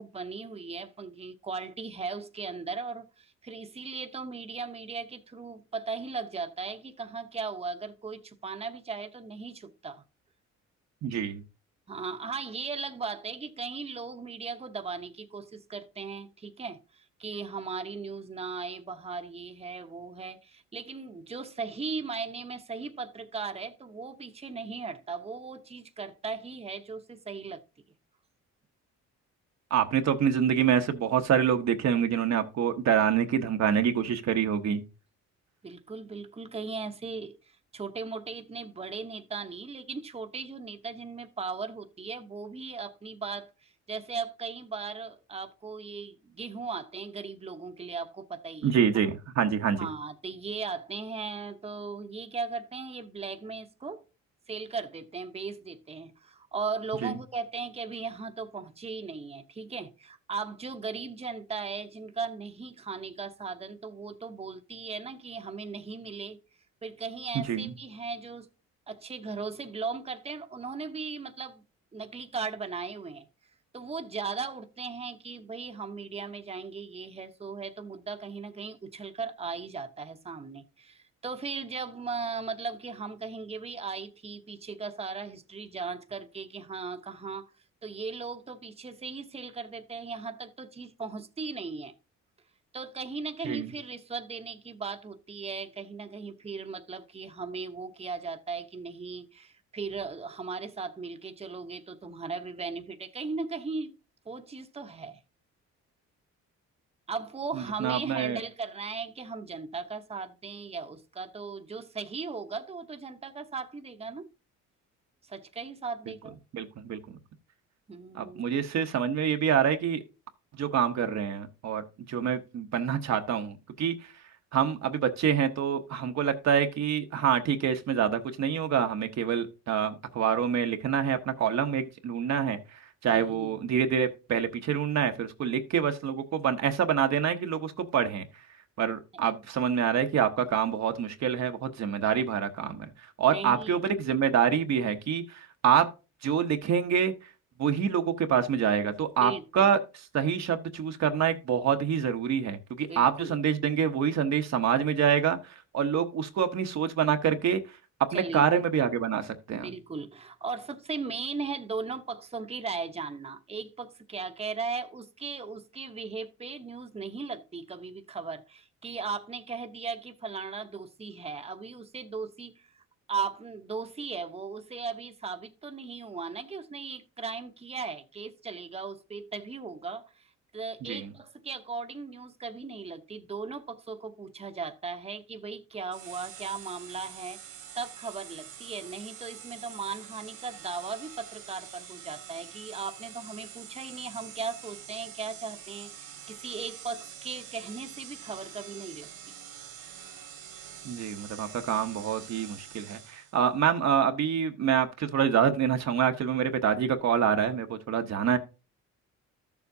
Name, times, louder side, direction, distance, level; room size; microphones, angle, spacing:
voice 1, 0.0-10.0 11.9-27.6 35.6-48.8 49.8-54.0 54.5-66.4 66.8-68.5 68.9-71.6 71.9-73.2 73.7-87.5 87.8-91.9 92.7-104.0 104.2-105.2 107.1-114.3 115.2-116.4 117.9-118.4 118.9-119.0 133.1-133.6 143.3-143.8 149.2-149.7 152.9-153.4 158.1-158.5 159.6-172.8 173.1-199.3, right 4 dB, 20° right, 0.9 m, -37 dB
voice 2, 11.0-11.4 29.7-34.8 48.6-49.8 57.0-57.2 67.5-67.7 93.4-93.7 107.8-108.4 116.5-117.2 118.1-120.0 120.6-121.8 122.1-123.9 124.5-132.6 133.0-138.3 138.8-142.9 143.2-145.9 146.2-147.1 147.6-149.8 150.1-155.4 155.7-157.6 158.1-159.7 180.8-181.1 200.8-208.4, right 8 dB, 60° right, 1.0 m, -26 dB
sound 1, 185.9-203.5, right 9 dB, 85° right, 2.0 m, -46 dB
13.0 x 7.1 x 2.7 m
cardioid pair, 90°, 30 cm